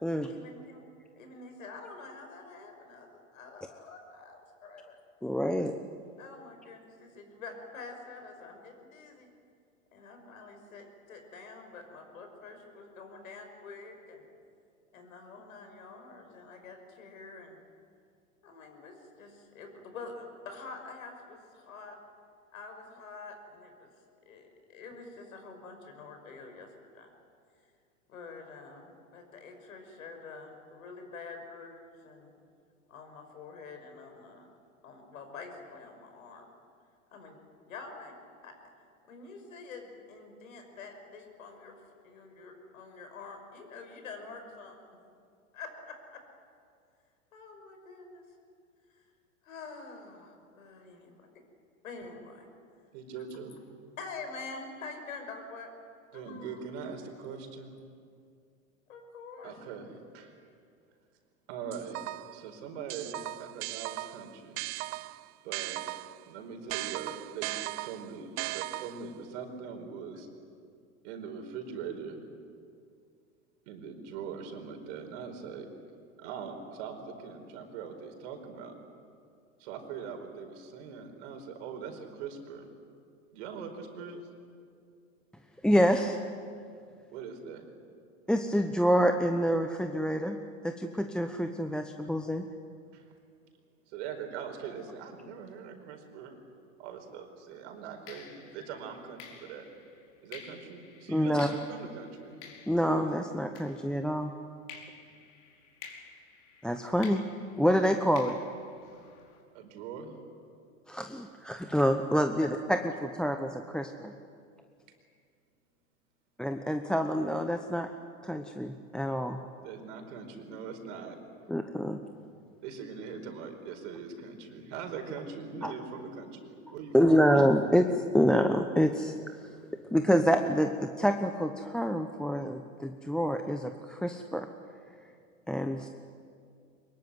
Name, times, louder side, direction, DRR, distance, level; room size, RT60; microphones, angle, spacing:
voice 1, 0.3-0.8 1.2-5.0 6.2-9.3 9.9-14.2 14.9-17.6 18.4-22.0 22.5-23.9 24.3-26.7 26.9-27.1 28.1-32.3 32.9-34.5 34.8-36.5 37.1-37.4 37.7-38.1 38.4-38.5 39.1-41.8 42.0-44.8 45.5-46.2 47.3-48.2 49.4-51.3 51.8-52.5 54.0-55.7 56.1-56.7 58.9-59.5, left 4 dB, 75° left, 5 dB, 5.8 m, -46 dB
voice 2, 5.2-5.7 85.6-86.2 88.3-90.4 90.6-92.5 101.1-101.5 102.7-104.3 106.6-107.2 107.6-108.3 110.9-114.1 116.4-117.9 118.2-119.4 121.5-122.0 125.6-125.7 126.9-129.1 129.9-134.5 135.5-135.9, equal, ahead, 5 dB, 1.0 m, -27 dB
voice 3, 52.9-53.6 56.1-57.7 59.4-60.4 61.5-62.0 62.3-64.6 65.4-65.8 66.3-70.3 71.0-72.2 73.7-75.7 76.2-78.7 79.6-82.7 83.3-84.3 87.1-87.7 92.9-93.0 93.9-96.4 96.8-99.6 100.2-102.4 109.5-110.1 119.6-121.2 122.6-127.2, right 6 dB, 60° right, 5 dB, 4.9 m, -42 dB
sound 1, 61.7-62.4 62.9-66.2 66.7-69.2, right 20 dB, 40° right, 0.6 m, -37 dB
sound 2, 96.9-97.1 98.1-104.2 104.7-109.4, left 6 dB, 55° left, 5.1 m, -52 dB
23.0 x 22.0 x 9.5 m, 2.3 s
hypercardioid pair, 105°, 41 cm